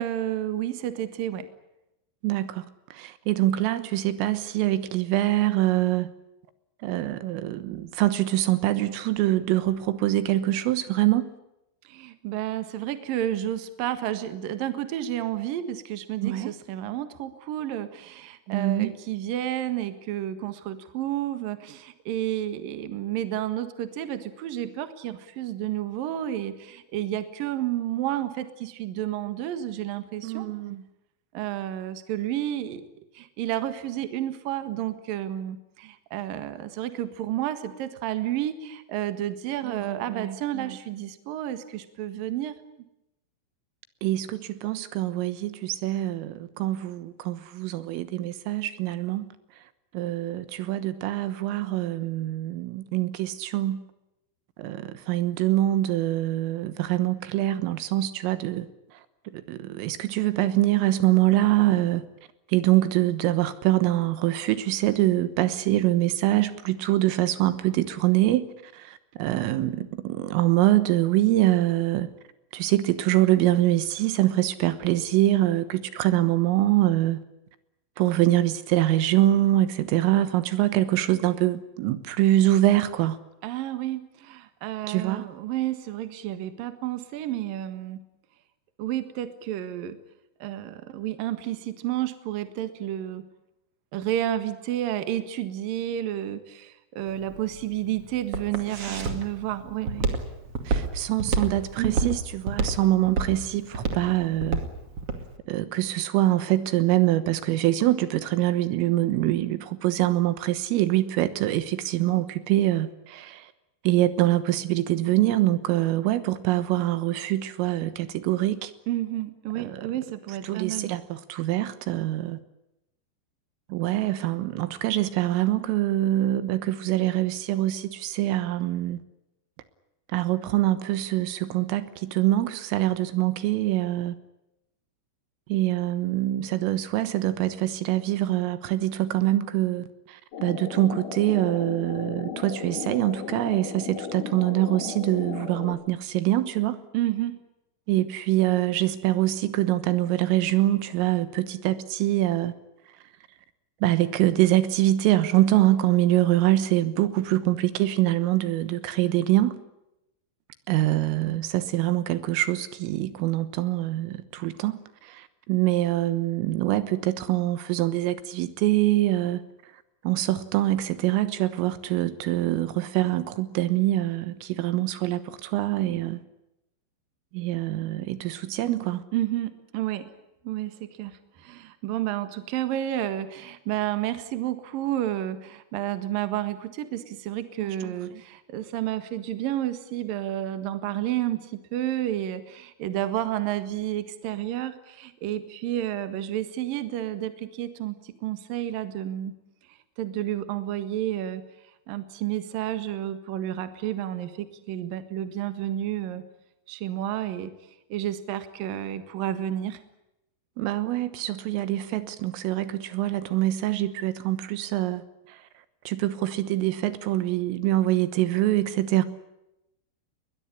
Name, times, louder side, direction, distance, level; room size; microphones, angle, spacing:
voice 1, 0.0-1.5 11.8-30.5 31.3-32.9 33.1-42.5 83.4-88.0 88.8-90.0 90.4-93.3 93.9-99.9 101.8-102.2 118.9-120.9 146.9-147.4 179.1-180.1 180.4-199.4 200.0-201.4 201.9-206.2 206.7-207.5 207.9-209.8, right 12 dB, 60° right, 2.6 m, -31 dB
voice 2, 2.2-2.7 2.9-6.1 6.8-11.3 16.2-16.5 18.5-18.9 30.2-30.8 39.6-40.8 44.0-49.3 49.9-53.8 54.6-58.7 59.3-62.1 62.5-72.1 72.5-77.2 78.0-83.2 84.9-85.3 99.7-100.1 100.7-104.6 105.5-113.5 113.9-118.7 119.6-119.9 120.4-122.4 123.7-129.0 130.1-134.2 135.5-146.8 147.9-152.5 153.8-159.6 160.7-169.4 170.0-176.2 177.3-179.0 187.6-187.9 210.6-215.0 215.3-215.4 215.9-219.1, right 15 dB, 80° right, 3.8 m, -24 dB
Walk footsteps, 97.1-105.2, right 4 dB, 40° right, 2.3 m, -28 dB
sound 1, 140.3-145.7, left 7 dB, 50° left, 3.1 m, -36 dB
21.5 x 20.5 x 10.0 m
omnidirectional pair, 5.9 m